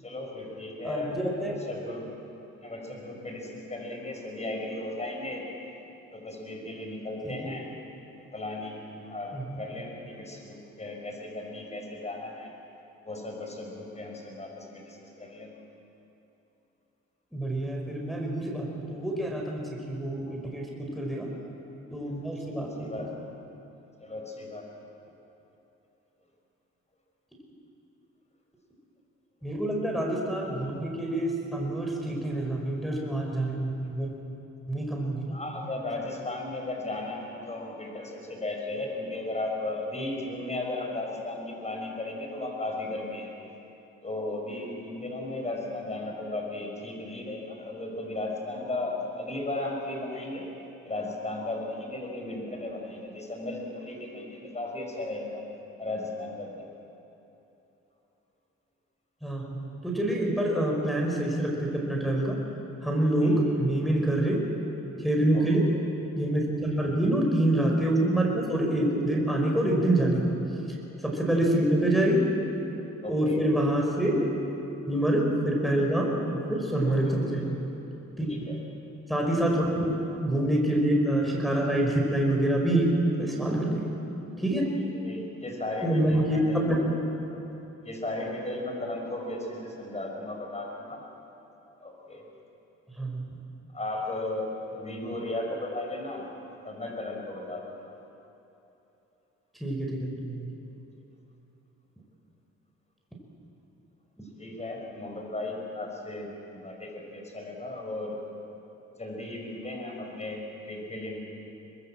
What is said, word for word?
चलो फिर ठीक है, व्हाट्सएप ग्रुप व्हाट्सएप ग्रुप पे डिस्कस कर लेंगे, सभी एग्री हो जाएंगे तो तस्वीर के लिए निकलते हैं, प्लानिंग और कर लेंगे कैसे करनी कैसे जाना है, वो सब व्हाट्सएप ग्रुप पे हमसे वापस में डिस्कस कर लेंगे। बढ़िया है। फिर मैं विभू से बात करता हूँ, वो कह रहा था मुझसे कि वो टिकट्स खुद कर देगा, तो मैं उससे बात की बात चलो अच्छी बात। मेरे को लगता है राजस्थान घूमने के लिए समर्स ठीक नहीं रहेगा, विंटर्स में वहाँ जाने में नहीं कम होगी ना। हाँ अगर राजस्थान में अगर जाना है तो विंटर सबसे बेस्ट रहेगा, क्योंकि अगर आप अभी जून में अगर हम राजस्थान की प्लानिंग करेंगे तो वहाँ काफ़ी गर्मी है, तो अभी इन दिनों में राजस्थान जाना तो काफ़ी ठीक नहीं रहेगा। अगर कभी राजस्थान का अगली बार हम ट्रिप बनाएंगे राजस्थान का बनाएंगे, लेकिन विंटर में बनाएंगे, दिसंबर जनवरी के महीने में काफ़ी अच्छा रहेगा राजस्थान का। हाँ तो चलिए एक बार प्लान सही से रखते थे अपना ट्रैवल का। हम लोग मई में निकल रहे छः दिनों के लिए, जिनमें से चार दिन और तीन रातें होगी हमारे पास, और एक दिन आने का और एक दिन जाने का। सबसे पहले श्रीनगर जाएगी और फिर वहाँ से निमर, फिर पहलगाम, फिर सोनमर्ग चल जाएगी। ठीक है, साथ ही साथ हम घूमने के लिए शिकारा राइड, जिप लाइन वगैरह भी इस्तेमाल कर लेंगे। ठीक है, ये सारे तो मैं ये अपने ये सारे डिटेल में कल को भी अच्छे से समझा दूंगा, बता दूंगा। ओके हाँ आप वीवो रिया को बता देना और मैं कल को बता दूंगा। ठीक है ठीक है ठीक है मोहम्मद भाई, आपसे बातें करके अच्छा लगा और जल्दी ही मिलते हैं हम अपने ट्रिप के लिए।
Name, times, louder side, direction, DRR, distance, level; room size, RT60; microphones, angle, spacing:
voice 1, 0.0-1.2 1.7-2.1 2.6-5.5 6.1-7.7 8.3-9.3 9.6-12.5 13.0-15.6 21.0-21.1 21.9-22.2 22.8-23.2 24.0-24.6 35.3-43.3 44.0-50.5 50.8-55.4 55.8-56.7 63.2-63.4 64.3-64.4 65.3-65.4 71.3-71.4 73.0-73.4 76.8-77.5 78.3-78.6 83.3-83.4 84.8-86.9 87.3-87.4 87.8-91.0 91.8-92.2 93.7-96.3 96.6-97.9 104.3-108.2 108.9-111.2, left 2 dB, 20° left, 0 dB, 6.4 m, -36 dB
voice 2, 0.8-1.6 7.2-7.4 9.3-9.6 17.3-21.3 21.9-23.0 29.4-34.1 34.7-35.4 59.2-62.4 62.8-64.4 65.0-65.6 66.2-70.3 70.7-72.2 73.1-74.3 74.9-77.6 78.2-78.3 79.1-79.9 80.2-83.9 84.4-84.7 85.8-86.8 93.0-93.2 99.6-100.5, right 1 dB, ahead, -2 dB, 5.4 m, -26 dB
24.5 x 21.5 x 7.6 m, 3.0 s
cardioid pair, 90°, 30 cm